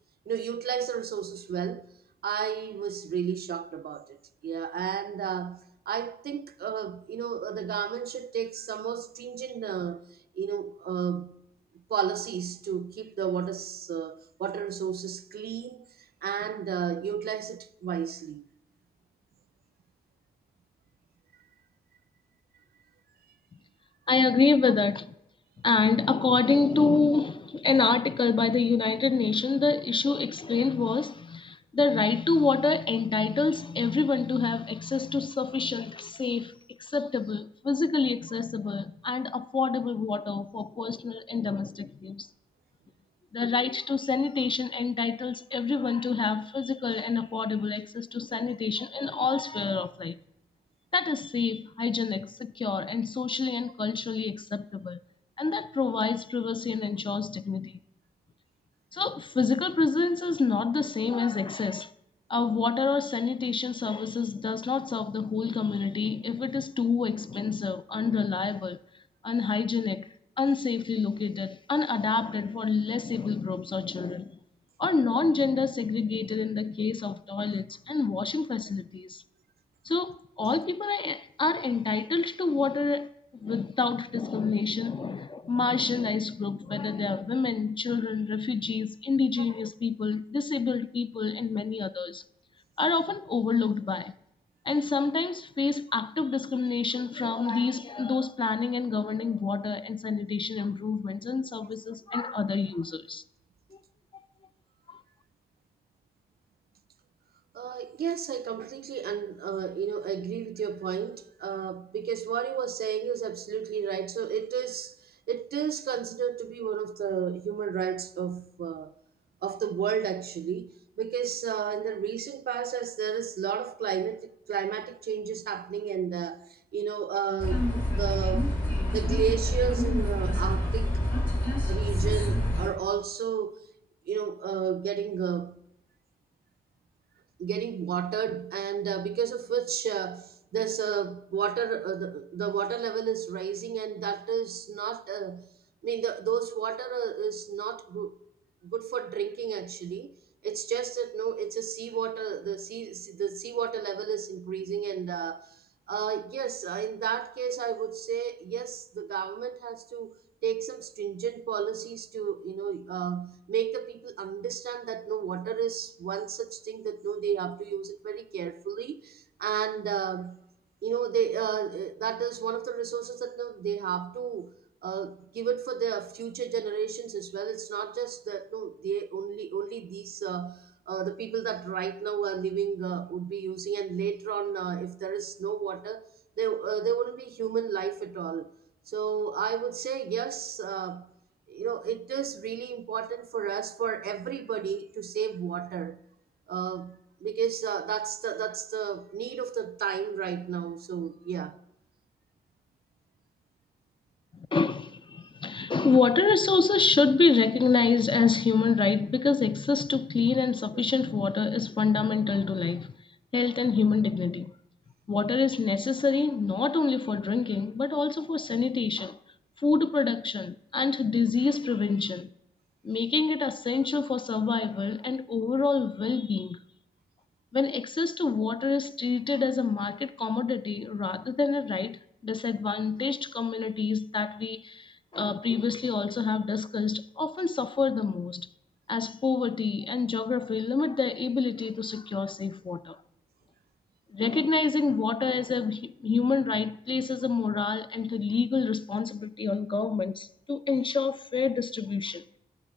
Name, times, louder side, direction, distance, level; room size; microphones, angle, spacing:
voice 1, 0.3-1.9 2.2-4.2 4.4-10.0 10.4-11.4 11.9-15.8 16.2-18.4 107.5-115.0 115.3-118.9 119.4-126.5 126.7-128.6 128.9-130.9 131.7-133.6 134.1-135.6 137.4-145.5 145.8-148.1 148.6-150.1 150.4-155.5 155.9-160.1 160.4-170.4 170.8-174.5 174.8-186.1 186.4-188.5 188.9-191.1 191.5-196.0 196.5-201.6, right 8 dB, 65° right, 0.4 m, -32 dB
voice 2, 24.1-25.1 25.6-36.5 36.8-42.3 43.3-50.2 50.9-55.0 55.4-57.7 58.9-61.9 62.3-68.8 69.2-70.1 70.4-74.4 74.8-79.2 79.9-83.1 83.3-92.2 92.8-94.1 94.7-103.2 104.9-105.0 204.3-212.9 213.3-214.5 215.1-219.2 219.6-222.3 222.8-226.6 227.5-238.5 238.9-243.0 244.1-252.2, left 4 dB, 30° left, 0.4 m, -27 dB
sound 1, 127.4-132.7, left 1 dB, 55° left, 3.5 m, -27 dB
10.0 x 3.6 x 6.2 m
supercardioid pair, 40°, 17 cm